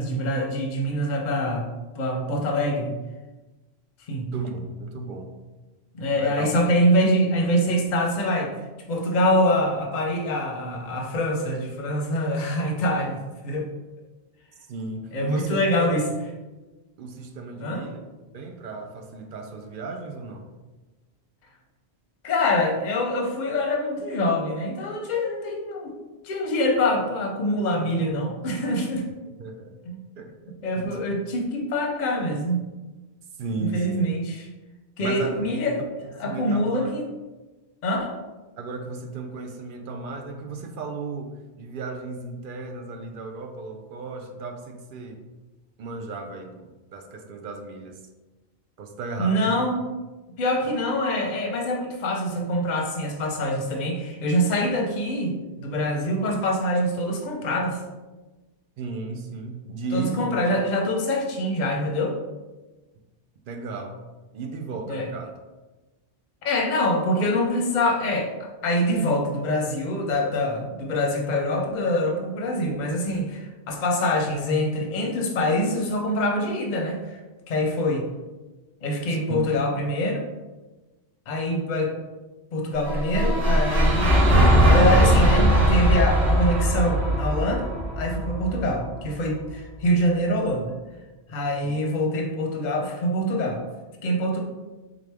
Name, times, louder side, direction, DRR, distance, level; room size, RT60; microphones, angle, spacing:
voice 1, 0.0-1.7 2.0-2.9 4.1-4.3 5.9-8.5 8.9-13.7 15.1-16.0 17.6-17.8 22.2-25.9 26.2-29.0 29.8-30.0 30.6-32.6 33.6-34.5 35.0-37.1 37.8-38.1 49.2-49.8 50.4-57.8 59.9-62.2 64.9-65.1 66.4-77.2 77.5-78.1 78.8-80.2 81.3-81.9 82.5-87.7 88.0-90.7 91.3-93.6 94.0-94.4, left 1 dB, 50° left, 1 dB, 0.7 m, -25 dB
voice 2, 4.3-5.3 6.1-6.5 14.7-15.9 17.0-18.0 18.3-20.5 29.4-29.7 30.2-31.0 33.4-34.0 35.0-35.5 35.8-35.9 36.2-36.9 38.6-45.2 45.8-48.0 48.8-49.6 50.6-50.7 58.8-60.3 63.5-64.0 64.3-65.3 79.1-79.5, right 3 dB, 60° right, 4 dB, 0.6 m, -35 dB
sound 1, 82.8-89.0, equal, 80° right, 1.2 m, -20 dB
3.7 x 3.1 x 3.3 m, 1.2 s
omnidirectional pair, 1.1 m